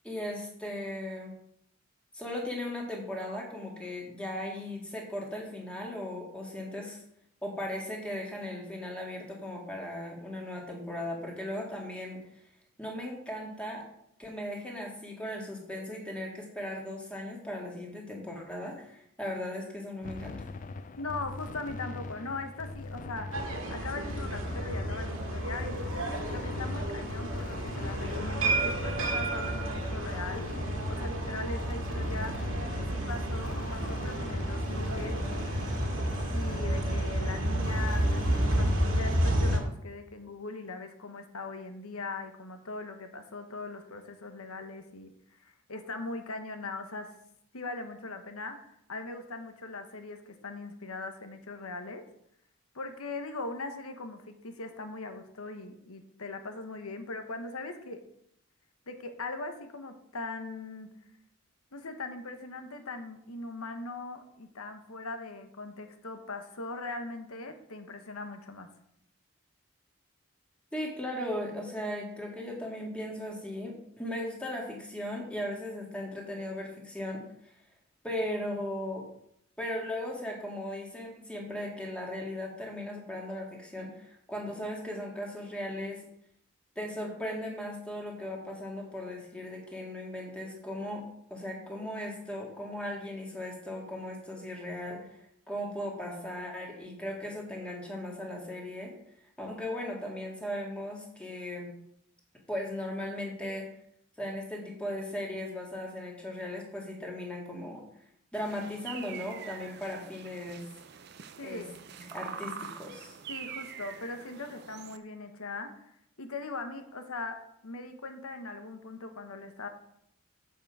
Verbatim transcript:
Y este, ¿solo tiene una temporada, como que ya ahí se corta el final o, o sientes o parece que dejan el final abierto como para una nueva temporada? Porque luego también no me encanta que me dejen así con el suspenso y tener que esperar dos años para la siguiente temporada. La verdad es que eso no me encanta. No, justo a mí tampoco. No, esta sí, o sea, acaba el mismo capítulo y acaba el mismo día. Entonces, lo que está muy cañón con los personajes es que está basado en un hecho real. O sea, literal, esta historia sí pasó, pasó creo que en el dos mil diez. Y de que la niña, o sea, ya después yo la busqué de que en Google y la ves cómo está hoy en día y como todo lo que pasó, todos los procesos legales y está muy cañona, o sea, sí vale mucho la pena. A mí me gustan mucho las series que están inspiradas en hechos reales, porque digo, una serie como ficticia está muy a gusto y, y te la pasas muy bien, pero cuando sabes que de que algo así como tan, no sé, tan impresionante, tan inhumano y tan fuera de contexto pasó realmente, te impresiona mucho más. Sí, claro, o sea, creo que yo también pienso así. Me gusta la ficción y a veces está entretenido ver ficción, pero, pero luego, o sea, como dicen siempre que la realidad termina superando la ficción, cuando sabes que son casos reales, te sorprende más todo lo que va pasando por decir de que no inventes cómo, o sea, cómo esto, cómo alguien hizo esto, cómo esto sí es real, cómo pudo pasar, y creo que eso te engancha más a la serie. Aunque bueno, también sabemos que pues normalmente, o sea, en este tipo de series basadas en hechos reales, pues sí terminan como dramatizando, ¿no? También para fines Sí. es, artísticos. Sí, justo, pero siento que está muy bien hecha. Y te digo, a mí, o sea, me di cuenta en algún punto cuando le estaba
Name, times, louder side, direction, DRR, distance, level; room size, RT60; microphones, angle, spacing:
voice 1, 0.0-1.3 2.1-7.0 7.4-12.2 12.8-13.8 14.2-20.5 70.7-77.5 78.0-79.0 79.6-86.0 86.8-91.0 91.3-98.9 99.4-101.7 102.5-103.7 104.2-107.8 108.3-110.7 111.4-111.6 112.0-113.2, left 1 dB, 5° left, -2 dB, 1.9 m, -37 dB
sound 1, 20.0-39.0, left 3 dB, 35° left, 0.3 m, -40 dB
voice 2, 21.0-25.9 26.3-30.5 30.9-32.4 32.9-35.2 36.3-45.1 45.4-47.1 47.5-52.1 52.7-58.0 58.9-60.9 61.7-68.7 111.4-111.7 113.3-115.9 116.2-119.7, left 3 dB, 85° left, 7 dB, 1.2 m, -40 dB
sound 2, 23.3-39.6, right 1 dB, 65° right, 1.9 m, -31 dB
sound 3, 108.3-115.0, right 7 dB, 50° right, 0.5 m, -44 dB
8.3 x 6.9 x 4.8 m, 0.73 s
head